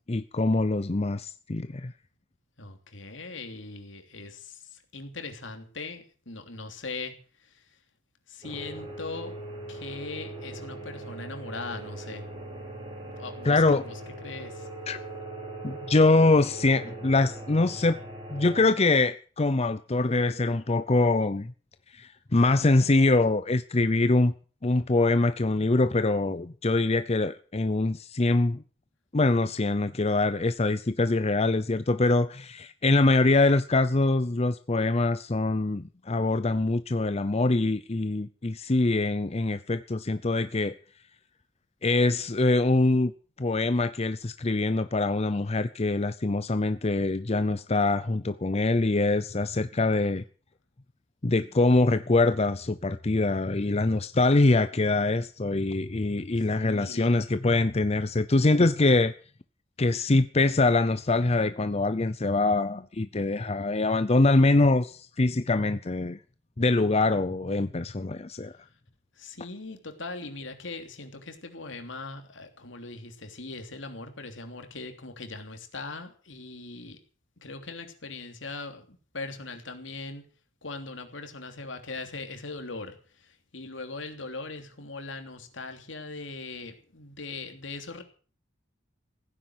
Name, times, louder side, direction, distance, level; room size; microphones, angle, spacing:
voice 1, 0.1-1.9 13.4-13.8 14.9-15.0 15.6-18.0 18.3-21.5 21.9-24.3 24.6-28.6 29.1-40.7 41.8-43.1 43.4-50.2 51.2-59.1 59.8-66.2 66.6-68.5, left 2 dB, 35° left, 0.7 m, -24 dB
voice 2, 2.6-7.1 7.4-7.5 8.3-9.3 9.7-12.2 13.0-14.7 49.6-50.0 56.5-57.1 69.2-77.0 77.4-80.2 80.6-88.0, left 3 dB, 80° left, 3.1 m, -40 dB
sound 1, 8.4-18.7, right 2 dB, 25° right, 4.6 m, -40 dB
16.0 x 10.0 x 8.0 m
head